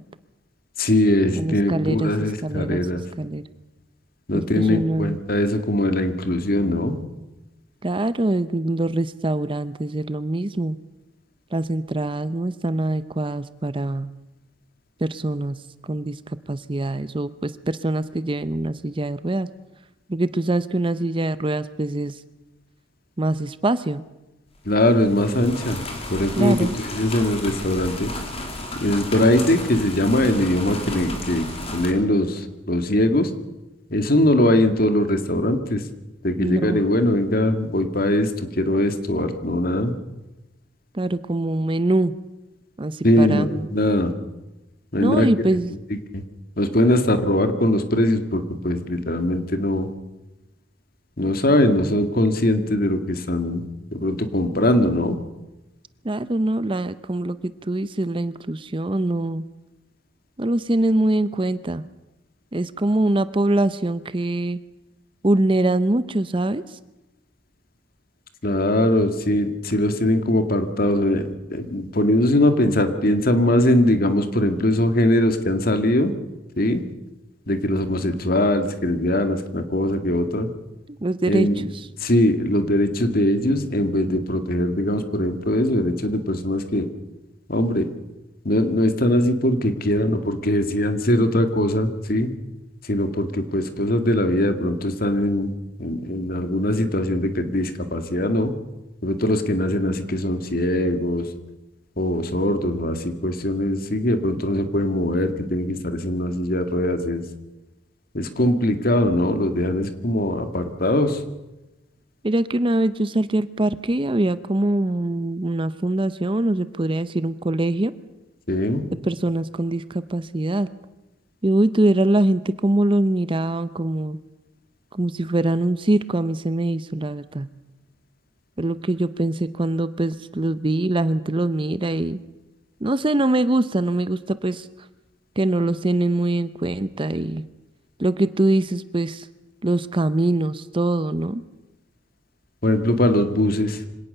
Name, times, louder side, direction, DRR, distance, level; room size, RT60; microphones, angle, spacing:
voice 1, 0.8-3.0 4.3-7.0 24.7-25.8 26.1-28.1 28.8-31.5 31.7-33.3 33.9-35.8 36.2-39.9 43.0-44.1 44.9-45.3 45.9-46.2 46.6-49.9 51.2-53.6 53.9-55.2 68.4-71.2 71.5-76.1 76.6-76.8 77.5-80.5 81.3-81.7 82.0-86.9 87.5-87.9 88.4-92.3 92.8-95.5 95.8-98.5 99.0-101.3 102.0-107.2 108.1-111.2 118.5-118.8 142.6-143.8, left 1 dB, 50° left, 8 dB, 2.1 m, -21 dB
voice 2, 1.4-2.9 3.2-3.4 4.3-5.2 7.8-10.8 11.5-14.1 15.0-15.6 15.8-19.5 20.1-22.2 23.2-24.0 26.3-26.7 36.4-36.8 40.9-42.2 42.8-43.7 45.0-45.7 56.0-59.4 60.4-61.8 62.5-64.6 65.2-66.6 81.0-81.5 112.2-117.9 119.0-120.7 121.4-124.2 124.9-127.5 128.6-132.2 132.8-134.7 135.4-137.4 138.0-139.3 139.6-141.4, right 1 dB, 25° right, 14 dB, 0.7 m, -23 dB
sound 1, 24.7-31.9, left 2 dB, 30° left, 3.2 m, -33 dB
25.5 x 18.0 x 6.8 m, 1.0 s
head